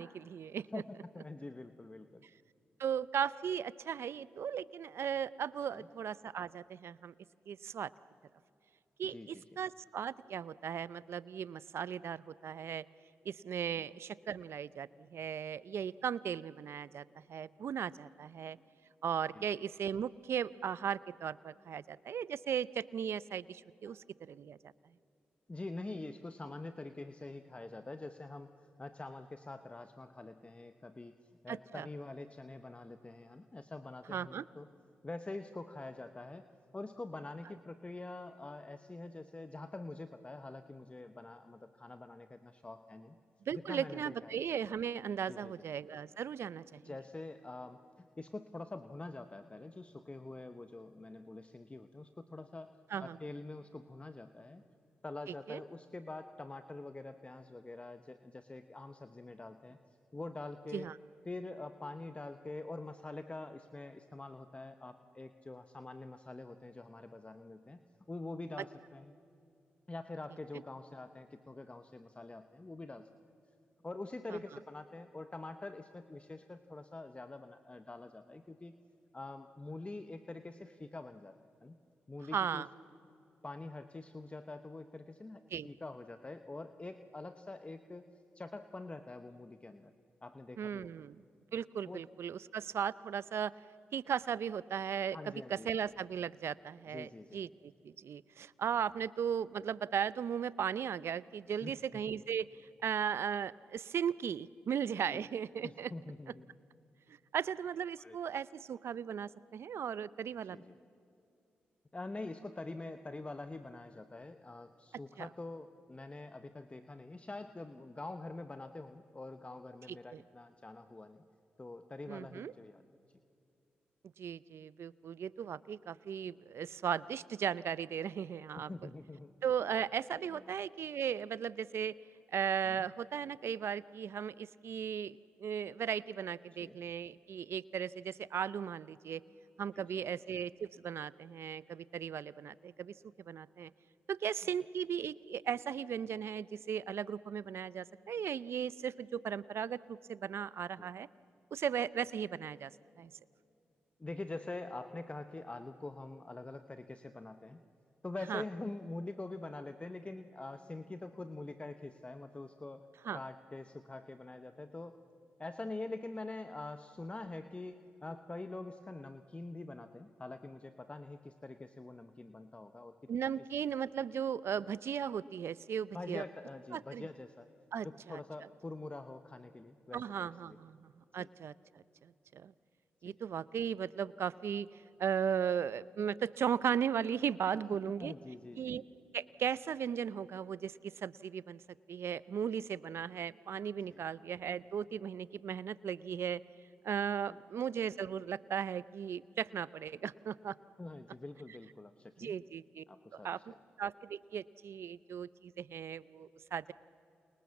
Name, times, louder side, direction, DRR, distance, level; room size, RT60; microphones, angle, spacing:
voice 1, 0.0-0.8 2.8-7.1 7.5-7.9 9.0-9.2 9.6-12.8 13.3-18.6 19.0-24.6 31.5-31.9 34.1-34.4 43.5-46.8 52.9-53.2 55.5-55.6 60.7-60.9 74.3-74.4 82.3-82.7 85.5-85.7 90.6-91.2 91.5-93.5 93.9-102.5 102.8-105.9 107.1-110.6 115.2-115.3 120.1-120.2 122.1-122.5 124.2-128.7 129.4-131.9 132.3-139.2 139.6-142.9 143.3-143.7 144.1-151.1 151.5-152.7 153.0-153.1 158.3-158.4 163.0-163.2 173.1-176.2 176.7-177.0 177.7-178.2 179.9-181.5 182.0-182.5 183.0-184.7 185.0-188.1 188.6-188.8 189.1-191.6 191.9-196.4 196.8-200.6 202.2-202.8 203.2-203.4 203.8-206.7, right 8 dB, 70° right, 19 dB, 0.6 m, -37 dB
voice 2, 0.7-2.2 5.7-5.9 9.0-9.4 13.8-13.9 19.3-19.5 23.9-24.0 25.5-28.5 28.8-31.2 31.4-34.7 35.0-36.5 36.7-43.2 43.5-44.3 45.3-45.5 46.8-52.7 53.0-54.6 55.0-59.8 60.1-60.9 61.3-67.8 68.1-69.1 69.9-73.1 73.8-78.8 79.1-81.8 82.1-82.6 83.4-88.1 88.3-89.9 90.2-90.9 91.8-92.0 95.1-95.7 96.9-97.4 101.6-102.2 105.1-105.2 105.6-106.5 108.0-108.2 110.5-110.8 111.9-121.2 121.6-122.8 128.5-129.3 130.3-130.4 132.7-132.9 136.6-136.8 139.7-140.0 150.8-150.9 154.0-157.6 158.0-162.9 163.1-165.0 165.4-173.1 173.4-173.5 175.9-177.5 177.8-180.6 181.2-181.3 183.0-183.2 188.0-188.7 193.9-194.0 197.3-197.4 200.8-202.3 202.9-203.4, left 2 dB, 25° left, 9 dB, 1.2 m, -45 dB
29.5 x 28.0 x 7.3 m, 2.6 s
supercardioid pair, 50°, 4 cm